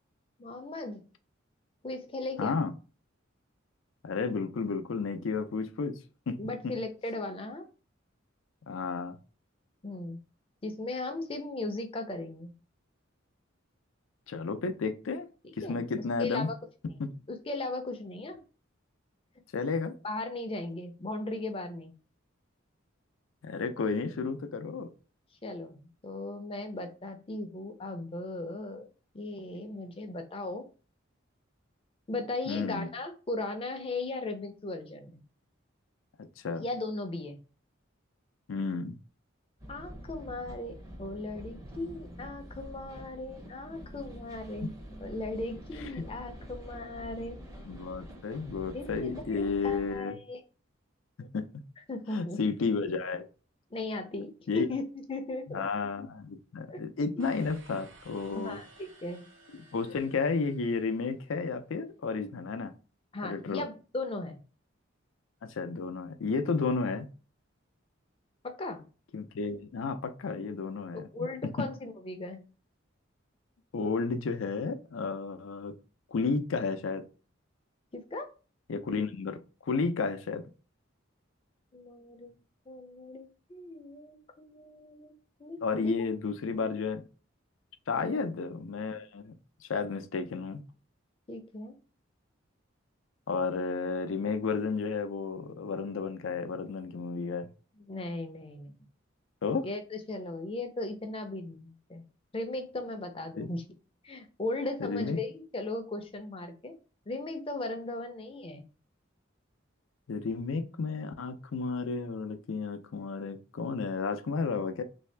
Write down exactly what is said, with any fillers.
Mohammad, quiz खेले क्या? हाँ। अरे बिल्कुल बिल्कुल, नेकी और पूछ पूछ। बट सिलेक्टेड वाला, हाँ। हाँ। हम्म जिसमें हम सिर्फ म्यूजिक का करेंगे। चलो फिर देखते हैं ठीक है, किसमें कितना उसके है दम। अलावा कुछ नहीं। उसके अलावा कुछ नहीं है। चलेगा। बाहर नहीं जाएंगे, बाउंड्री के बाहर नहीं। अरे कोई नहीं, शुरू तो करो। चलो, तो मैं बताती हूँ अब। ये मुझे बताओ। बताइए, हम्म। गाना पुराना है या रिमिक्स वर्जन है, अच्छा। या दोनों भी है? हम्म। आंख मारे ओ लड़की, आंख मारे, आंख मारे, ओ लड़की, आंख मारे, बहुत सही बहुत दिल सही ये। धड़काए। सीटी बजाए। नहीं आती। ये। हाँ, इतना इतना इनफ था हाँ, तो। ठीक है। क्वेश्चन क्या है, ये कि ये रीमेक है या फिर ओरिजिनल है ना? हाँ, रेट्रो। या दोनों है। अच्छा दोनों है, ये तो दोनों है। पक्का? क्योंकि हाँ पक्का ये दोनों तो है। ओल्ड कौन सी मूवी का है? ओल्ड जो है अ, कुली का है शायद। किसका? या कुली नंबर कुली का है शायद। मारे ओ लड़की, आंख मारे, और दिल ये दूसरी बार जो है, शायद मैं शायद मिस्टेकन हूँ। ठीक है। और रीमेक वर्जन जो है वो वरुण धवन का है, वरुण धवन की मूवी का है। नहीं नहीं नहीं, तो ये तो चलो, ये तो इतना भी नहीं है। रिमेक तो मैं बता दूंगी। ओल्ड समझ रीमेक। गई, चलो क्वेश्चन मार के। रिमेक तो वरुण धवन नहीं है। रीमेक में आंख मारे और लड़की आंख मारे कौन है, राजकुमार राव है क्या?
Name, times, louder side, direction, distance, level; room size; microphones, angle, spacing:
voice 1, 0.4-1.0 1.8-2.6 6.4-7.7 9.8-10.2 10.6-12.5 15.4-15.8 16.2-16.5 16.9-18.4 20.0-21.9 23.7-23.9 25.4-28.9 29.1-30.6 32.1-35.2 36.5-37.4 39.7-44.7 45.0-47.4 48.7-50.4 51.9-52.4 53.7-55.7 56.7-56.8 57.2-57.3 58.3-59.3 63.1-64.4 68.4-68.9 70.9-72.4 77.9-78.3 81.7-82.4 82.7-85.1 85.4-86.0 87.9-88.2 91.3-91.7 97.8-98.8 99.6-102.0 102.3-103.6 104.0-106.7 107.1-108.6, left 2 dB, 30° left, 0.5 m, -37 dB
voice 2, 2.4-2.7 4.0-6.0 6.3-6.7 8.7-9.2 14.3-15.3 15.6-16.5 17.0-17.1 19.5-19.9 23.4-24.9 32.5-32.9 36.4-36.6 38.5-39.0 44.6-44.7 47.7-50.2 51.2-51.5 52.1-53.3 54.5-54.7 55.5-58.6 59.7-62.7 63.2-63.6 65.4-67.1 69.1-71.1 71.4-71.7 73.7-75.7 76.1-77.0 78.7-79.4 79.7-80.4 85.6-87.0 87.9-89.3 89.6-90.6 93.3-97.5 99.4-99.7 103.4-103.5 104.8-105.2 110.1-114.8, left 4 dB, 80° left, 0.5 m, -32 dB
sound 1, 39.6-50.0, equal, 15° right, 0.6 m, -46 dB
sound 2, 57.2-61.4, right 2 dB, 75° right, 0.9 m, -56 dB
3.2 x 2.7 x 3.2 m
head